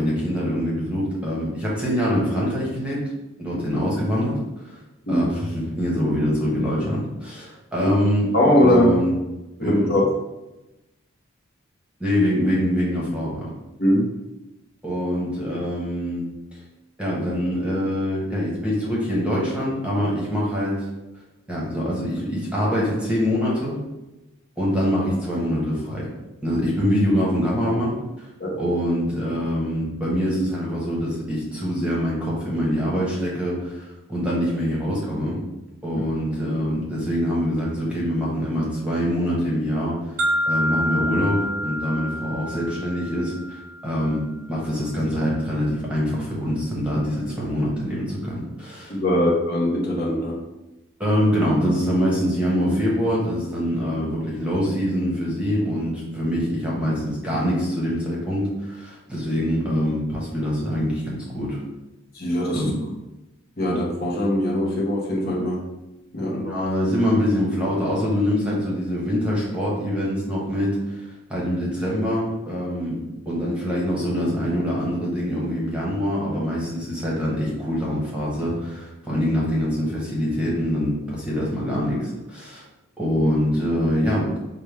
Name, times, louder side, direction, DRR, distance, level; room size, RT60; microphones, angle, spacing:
voice 1, 0.0-3.1 3.4-4.4 4.6-4.8 5.1-8.3 8.6-9.1 9.6-10.0 12.0-13.4 14.8-16.2 16.5-16.6 17.0-20.9 21.5-23.8 24.6-26.1 26.4-28.3 28.6-35.4 35.8-40.0 40.5-44.2 44.5-49.0 51.0-61.6 62.5-62.7 66.5-73.0 73.3-82.6 83.0-84.4, equal, 5° right, -5 dB, 1.0 m, -24 dB
voice 2, 8.3-8.9 9.6-10.1 13.8-14.0 28.4-28.6 35.9-36.0 48.9-50.4 62.1-62.7 63.6-65.6 66.1-66.6, left 1 dB, 45° left, -3 dB, 0.8 m, -21 dB
sound 1, 40.2-44.2, equal, 75° right, 0.4 m, -27 dB
5.8 x 2.2 x 3.4 m, 0.99 s
head